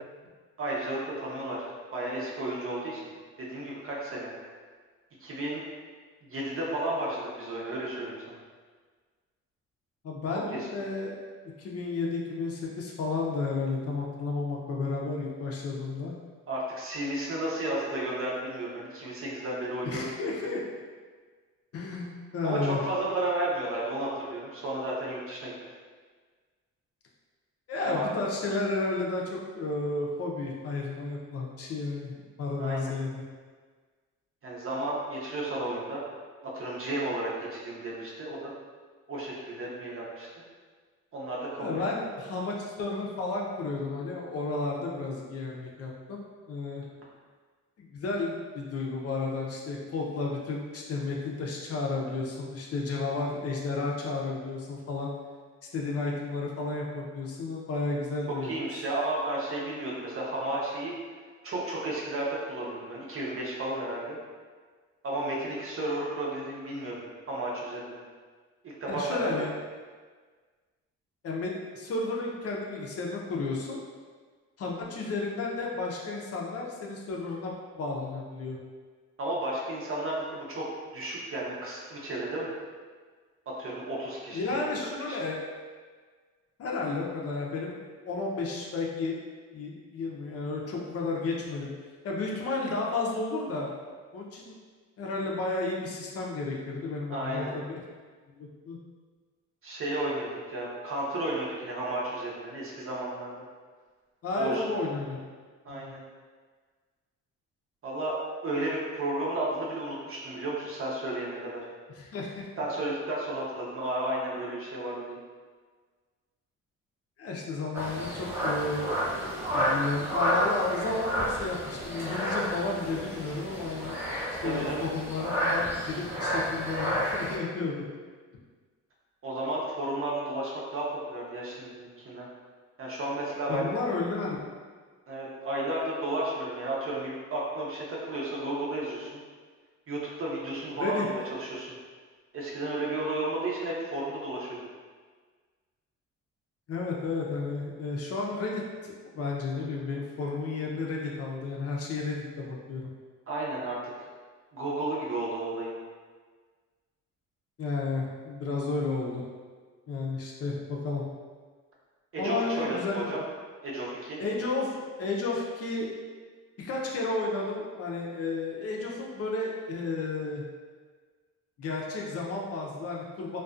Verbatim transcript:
Ayrıcalıkla tanıyorlar. Bayağı eski oyuncu olduğu için. Dediğim gibi kaç sene? iki bin yedide falan başladık biz oyuna, öyle söyleyeyim sana. Ha, Çok ben eski. de iki bin yedi-iki bin sekiz falan da herhalde, tam hatırlamamakla beraber, ilk başladığımda. Artık C V'sine nasıl yazdı da gönderdi bilmiyorum. Ben iki bin sekizden beri oynuyorum diyor. Ama çok Yani, fazla para vermiyorlardı, onu hatırlıyorum. Sonra zaten yurt dışına gittik. yani bu Ama tarz şeyler herhalde daha çok e, hobi, ayrıca yapılan bir şey yani, paradan aynen. ziyade. Yani zaman geçiriyorsan oyunda, atıyorum game olarak geçireyim demişti. O da o şekilde mail atmıştı. Onlar da kabul Yani ben ettiler. Hamachi server falan kuruyordum, hani oralarda biraz gamerlik yaptım. E, Güzel bir duygu bu arada, işte kodla bütün, işte metin taşı çağırabiliyorsun, işte canavar, ejderha çağırabiliyorsun falan, istediğin itemları falan yapabiliyorsun. Bayağı güzel Çok bir iyiymiş ya, ama ben şey bilmiyordum. Mesela Hamachi'yi çok çok eskilerde kullanıyordum ben. iki bin beş falan herhalde. Ama Metin iki server kurabildiğini bilmiyordum Hamachi üzerinde. İlk yani defa şöyle senden hani, duydum. yani met- server'ı kendi bilgisayarına kuruyorsun. Hamachi üzerinden de başka insanlar senin serverına bağlanabiliyor. Ama başka insanlar dedi, bu çok düşük yani, kısıtlı bir çevre değil mi? Atıyorum otuz kişi, Yani yirmi kırk kişi. şöyle, herhalde o kadar. Yani benim on on beş, belki y- yirmi, yani öyle çok, bu kadar geçmedi. Ya büyük ihtimalle daha fazla olur da, onun için herhalde bayağı iyi bir sistem gerekirdi. Benim elimde Aynen. tabii yoktu. Şey oynuyorduk ya. Counter oynuyorduk yine Hamachi üzerinden eski zamanlarda. Ha, evet, o da Warzone'u. oynanıyor. Aynen. Valla öyle bir programın adını bile unutmuştum, biliyor musun, sen söyleyene kadar. Sen söyledikten sonra hatırladım. Aa, aynen böyle bir şey vardı diye. Ya işte zamanında çok e, hatırlıyorum. Aa, o zaman nasıl yapmıştım? İngilizce falan bile bilmiyorum ama işte Tabii canım. forumlara falan girip bir şekilde yapıyordum. O zaman forumlarda dolaşmak daha popülerdi ya şimdikinden. Yani şu an mesela ben Forumlar öldü hani. evet, aylardır dolaşmıyorum ya. Atıyorum bir aklına bir şey takılıyorsa Google'da yazıyorsun. YouTube'da videosunu falan Reddit. bulmaya çalışıyorsun. Eskiden öyle bir olay olmadığı için hep forumda dolaşıyorduk. Evet, evet, hani e, şu an Reddit, bence ne bileyim, benim forumun yerini Reddit aldı. Yani her şeye Reddit'te bakıyorum. Aynen, artık Google'u gibi oldu olayın. Yani biraz öyle oldu. Yani işte bakalım. Age of Ama hiç yine oynadık güzel. hocam. Age of iki. Age of Age of iki birkaç kere oynadım. Hani e, Age of'un böyle e, gerçek zaman bazlı, hani tur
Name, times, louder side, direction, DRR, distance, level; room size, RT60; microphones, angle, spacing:
voice 1, 0.6-1.6 1.9-3.1 3.4-4.3 5.2-5.6 6.3-8.3 10.5-10.7 16.5-20.1 22.4-25.5 27.8-28.1 32.6-32.9 34.4-36.0 36.4-38.5 39.1-40.3 41.1-41.7 58.4-60.9 61.4-64.2 65.0-68.0 68.6-69.5 79.2-80.7 80.9-82.5 83.6-84.7 85.0-85.2 97.1-97.6 99.6-103.4 104.3-104.7 105.6-106.0 107.8-108.2 108.4-111.6 112.6-115.2 124.4-124.9 129.2-132.3 132.8-133.7 135.1-139.2 139.9-141.7 142.3-144.6 153.3-154.1 154.5-155.7 162.1-163.2 163.6-164.2, right 1 dB, 45° right, -4 dB, 0.7 m, -33 dB
voice 2, 10.0-11.2 11.6-16.1 19.8-20.6 21.7-22.8 27.7-33.2 41.6-46.8 47.8-55.1 55.7-58.5 68.9-69.5 71.2-73.8 74.6-78.6 84.3-85.4 86.6-87.8 88.1-89.2 89.5-91.7 92.0-93.7 94.1-94.5 95.0-97.8 98.3-98.8 104.2-105.2 105.7-105.9 112.0-112.5 117.2-123.9 124.4-127.8 133.5-134.4 140.8-141.1 146.7-152.9 157.6-159.2 159.9-161.0 162.2-163.2 164.2-165.9 166.6-170.4 171.6-173.4, left 3 dB, 50° left, -2 dB, 0.5 m, -32 dB
sound 1, 117.7-127.4, equal, 5° right, 0.6 m, -30 dB
2.3 x 2.2 x 2.4 m, 1.5 s
cardioid pair, 90°, 30 cm